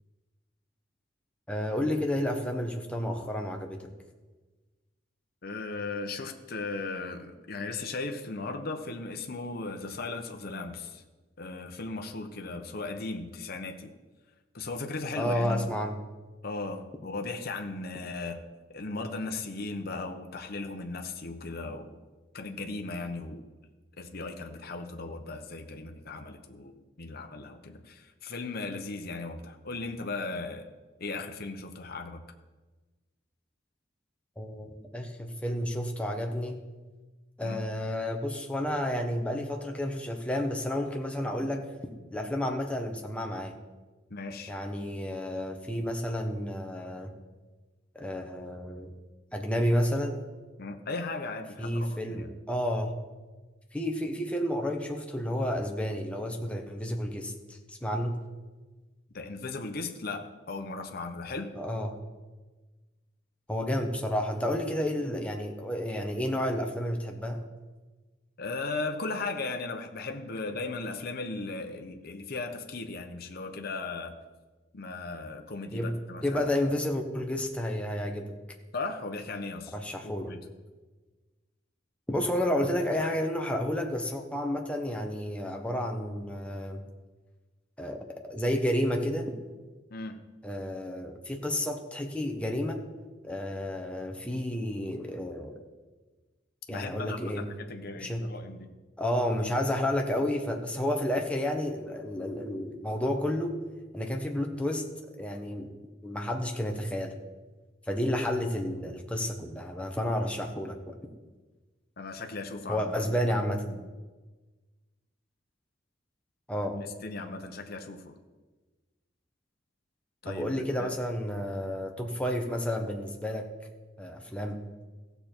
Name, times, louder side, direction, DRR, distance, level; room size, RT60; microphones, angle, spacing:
voice 1, 1.5-3.9 15.2-16.0 34.4-36.6 37.4-41.7 42.1-43.5 44.5-47.1 47.9-48.9 49.3-50.2 51.6-52.9 53.7-57.3 57.7-58.2 61.6-62.0 63.5-67.4 75.7-75.9 76.2-78.3 79.7-80.3 82.1-86.8 87.8-89.3 90.4-92.8 93.2-95.6 96.7-97.5 98.0-98.2 99.0-103.6 103.9-104.8 105.2-105.7 106.0-107.1 107.9-110.9 112.7-113.6 116.5-116.8 120.3-123.5 124.0-124.6, left 1 dB, 5° left, 2 dB, 1.0 m, -31 dB
voice 2, 5.4-11.0 11.4-13.9 14.5-15.7 16.4-18.4 18.7-22.0 22.3-23.4 24.0-30.7 31.0-32.2 37.4-37.6 44.1-44.5 50.6-52.3 59.1-61.5 68.4-74.1 74.7-76.4 78.7-79.7 80.0-80.4 89.9-90.2 96.7-98.7 112.0-113.8 116.7-118.1 120.2-120.9 121.4-121.5, left 3 dB, 55° left, 4 dB, 0.9 m, -37 dB
15.5 x 6.9 x 4.5 m, 1.3 s
head